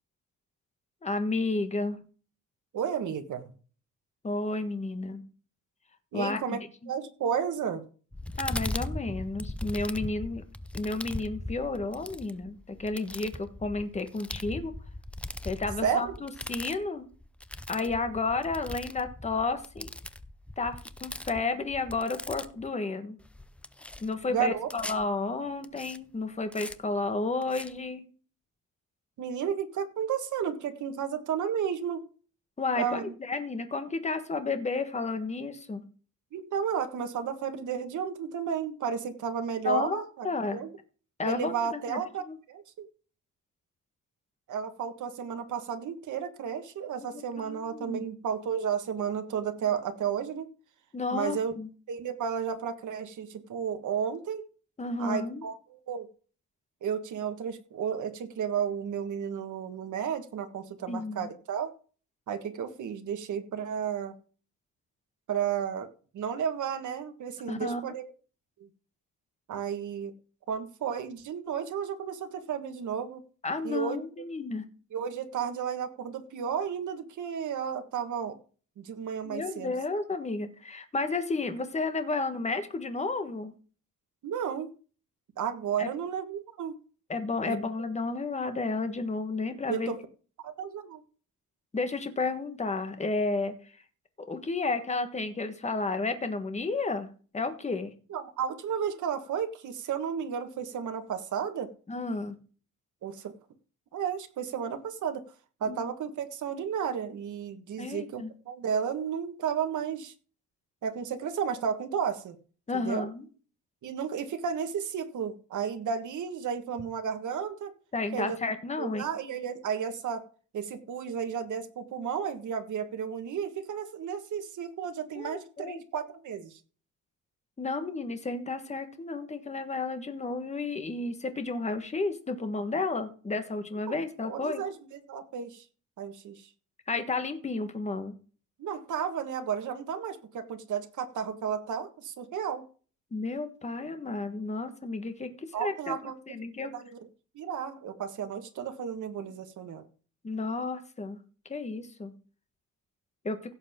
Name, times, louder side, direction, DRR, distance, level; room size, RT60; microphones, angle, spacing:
voice 1, 1.0-2.0 4.2-5.2 6.1-6.6 8.4-10.4 10.7-14.7 15.4-17.0 17.7-19.9 20.6-23.2 24.0-28.0 32.6-35.8 39.6-40.6 41.2-42.4 47.0-47.1 47.4-48.0 50.9-51.7 54.8-55.4 60.9-61.3 67.5-67.9 73.4-74.6 79.2-83.5 85.8-85.9 87.1-89.9 91.7-93.5 94.2-97.1 97.3-97.9 101.9-102.3 105.6-105.8 107.8-108.3 112.7-113.2 117.9-119.0 125.1-125.8 127.6-134.6 136.9-138.1 143.1-146.7 150.2-151.2 151.5-152.1 153.2-153.4, left 3 dB, 20° left, 8 dB, 1.4 m, -32 dB
voice 2, 2.7-3.5 6.1-6.6 6.9-7.8 15.8-16.1 24.3-24.7 29.2-32.0 32.7-33.1 36.3-40.3 40.5-40.7 41.2-42.9 44.5-50.5 51.1-51.5 51.9-54.4 55.0-56.1 56.8-61.7 62.3-64.1 65.3-65.9 66.1-68.0 68.6-68.7 69.5-70.1 70.5-73.2 73.6-74.0 74.9-78.4 78.8-79.7 84.2-84.7 85.4-86.8 87.4-87.6 89.7-90.0 90.4-91.0 98.1-101.7 103.0-103.3 103.9-105.2 105.6-110.1 110.8-112.4 112.7-113.1 113.8-117.7 118.1-118.4 118.8-120.2 120.5-126.6 133.9-134.0 134.2-135.6 136.0-136.5 138.6-142.6 145.5-147.1 147.3-149.8, right 7 dB, 70° right, 7 dB, 1.6 m, -33 dB
sound 1, 8.1-22.7 23.2-25.0 25.6-26.0 26.5-26.7 27.4-27.7, left 1 dB, 5° left, 0.4 m, -39 dB
16.5 x 7.2 x 3.7 m, 0.39 s
wide cardioid pair, 165°, 31 cm